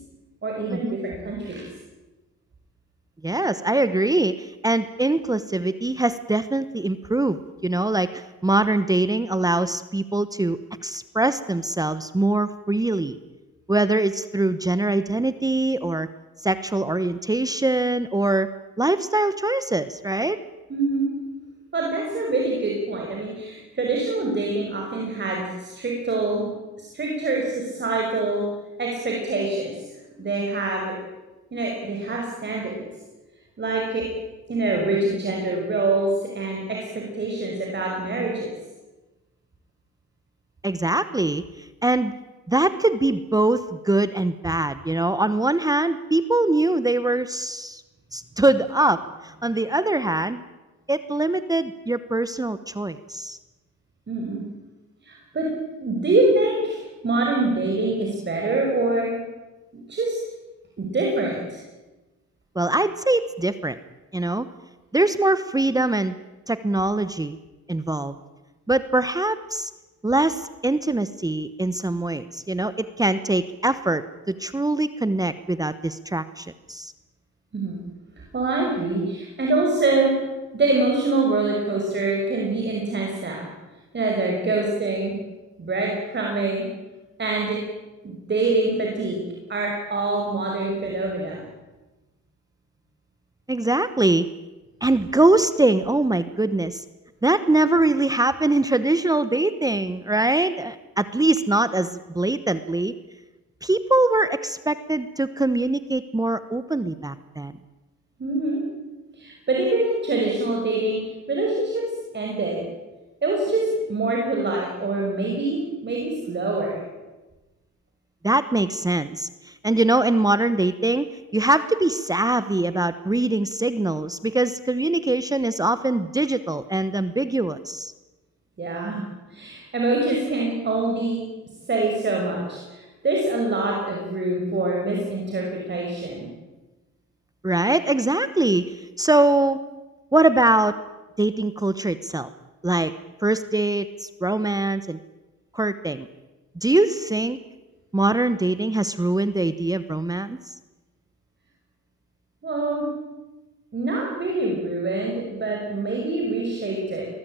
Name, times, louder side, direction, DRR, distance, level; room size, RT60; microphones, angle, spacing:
voice 1, 0.4-1.7 20.7-21.1 21.7-26.5 26.8-28.5 28.8-29.7 30.2-31.0 31.5-32.8 33.6-34.0 34.5-38.6 54.1-54.4 55.0-55.5 55.8-59.1 59.9-60.2 60.8-61.6 77.5-77.8 78.3-80.1 80.5-83.4 83.9-85.1 85.6-86.6 87.2-87.6 88.0-89.2 89.5-91.4 108.2-108.6 109.2-111.0 111.3-111.8 112.1-112.6 113.2-116.8 128.6-129.0 129.3-131.2 131.7-136.3 152.4-152.8 153.7-157.1, right 2 dB, 35° right, 0 dB, 6.0 m, -25 dB
voice 2, 3.2-13.2 13.7-16.1 16.4-18.5 18.8-20.4 40.6-41.4 41.8-42.1 42.5-47.8 48.1-50.4 50.9-53.4 62.5-63.8 64.1-64.5 64.9-66.2 66.5-67.4 67.7-68.1 68.7-69.7 70.0-76.9 93.5-94.3 94.8-96.8 97.2-102.9 103.6-107.5 118.2-121.1 121.3-127.9 137.4-139.6 140.1-140.7 141.2-142.3 142.6-142.9 143.2-145.0 145.5-146.1 146.6-147.4 147.9-150.4, right 2 dB, 10° right, 13 dB, 1.1 m, -23 dB
23.5 x 19.5 x 9.0 m, 1.1 s
cardioid pair, 90°, 30 cm